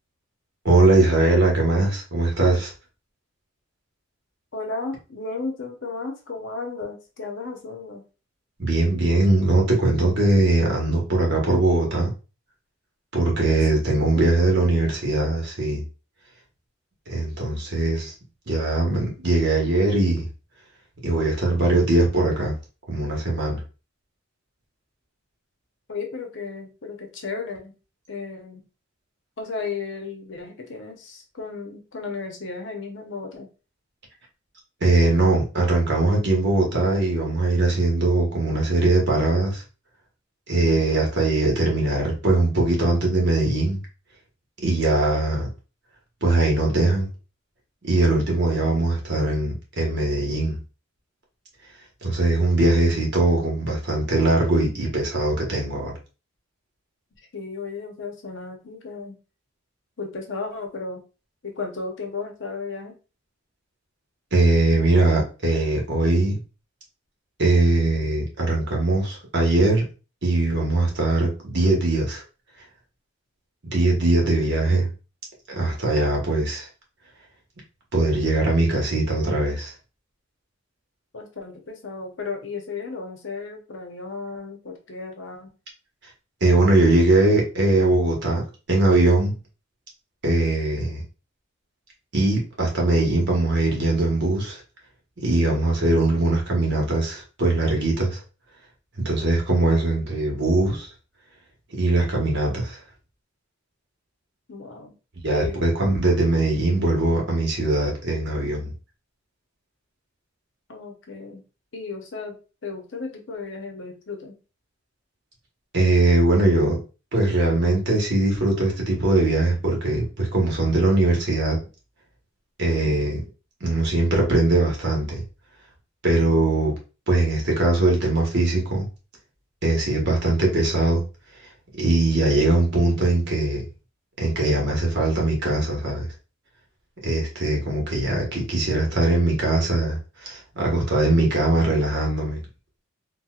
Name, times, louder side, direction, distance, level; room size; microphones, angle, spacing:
voice 1, 0.6-2.7 8.6-12.1 13.1-15.8 17.1-18.1 18.5-20.3 21.0-22.6 22.9-23.6 34.8-39.6 40.5-43.8 44.6-45.5 46.2-47.1 47.8-50.6 52.0-55.9 64.3-66.4 67.4-69.8 70.2-72.2 73.7-74.9 75.5-76.7 77.9-79.7 86.4-88.4 88.7-89.3 90.2-91.0 92.1-94.6 95.2-98.2 99.0-100.9 101.8-102.8 105.2-108.7 115.7-116.8 117.1-121.6 122.6-123.2 123.6-125.2 126.0-126.8 127.1-128.9 129.6-131.0 131.8-133.6 134.2-136.1 137.0-142.4, right 2 dB, 55° right, 1.1 m, -21 dB
voice 2, 4.5-8.0 13.6-13.7 14.1-14.2 25.9-27.7 28.1-28.6 29.4-33.5 57.3-59.2 60.0-61.0 61.4-63.0 81.1-85.5 104.5-105.0 105.3-105.7 110.7-111.4 111.7-114.4 122.7-123.0, left 4 dB, 60° left, 0.7 m, -34 dB
4.1 x 2.2 x 2.3 m
head